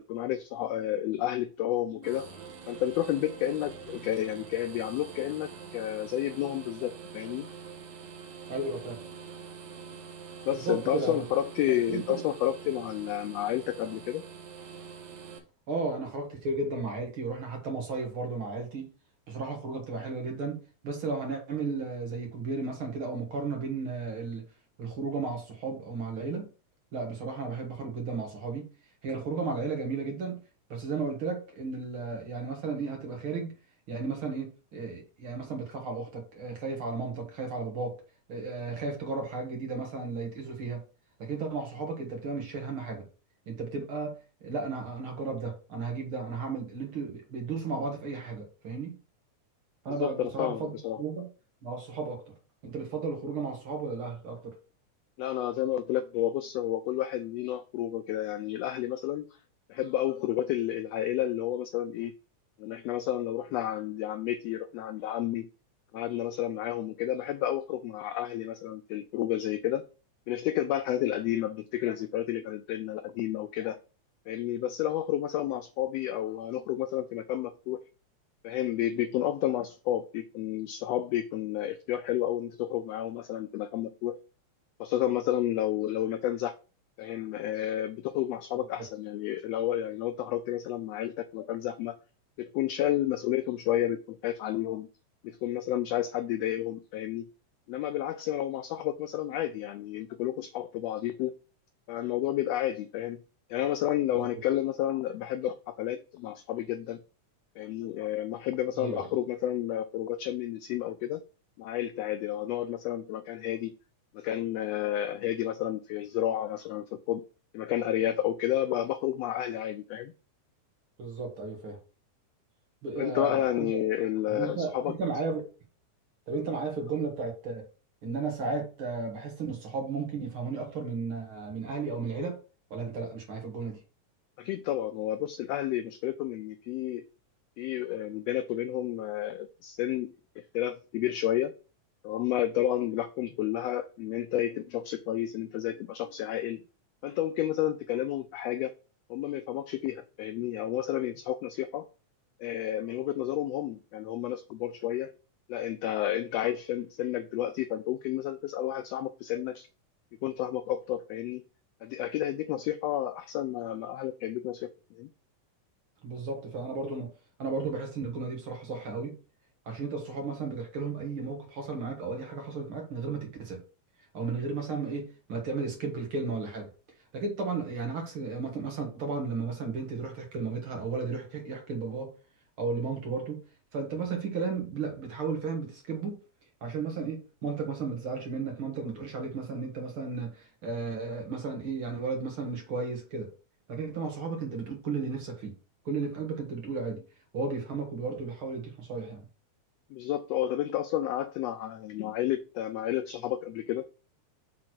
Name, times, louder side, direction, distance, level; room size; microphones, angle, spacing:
voice 1, 0.0-2.3 2.7-7.5 10.5-14.2 49.9-51.0 55.2-59.3 59.7-62.1 62.6-65.5 65.9-69.8 70.3-73.8 74.3-77.8 78.4-84.2 84.8-86.5 87.0-92.0 92.4-94.9 95.2-97.2 97.7-101.3 101.9-103.2 103.5-107.0 107.6-111.2 111.6-113.7 114.1-117.2 117.5-120.1 122.9-124.9 134.4-137.1 137.6-141.5 142.0-146.6 147.0-148.7 149.1-151.9 152.4-155.1 155.5-159.7 160.2-161.4 161.8-165.1 199.9-203.8, left 12 dB, 85° left, 1.4 m, -31 dB
sound 1, 2.0-15.4, right 6 dB, 70° right, 2.5 m, -45 dB
voice 2, 8.5-9.0 10.5-11.2 11.7-12.2 15.7-18.9 19.3-24.4 24.8-26.5 26.9-28.7 29.0-30.4 30.7-33.5 33.9-38.0 38.3-40.8 41.2-43.1 43.5-48.9 49.8-51.3 51.6-52.2 52.6-54.5 104.1-104.2 108.8-109.0 121.0-121.8 122.8-123.8 124.3-125.4 126.3-127.6 128.0-132.4 132.7-133.8 166.0-167.1 167.4-169.1 169.7-173.6 174.1-176.7 177.1-182.1 182.6-183.4 183.7-186.2 186.6-193.3 193.7-195.5 195.9-197.0 197.3-199.2, right 4 dB, 50° right, 2.3 m, -34 dB
6.2 x 3.7 x 6.0 m
omnidirectional pair, 3.4 m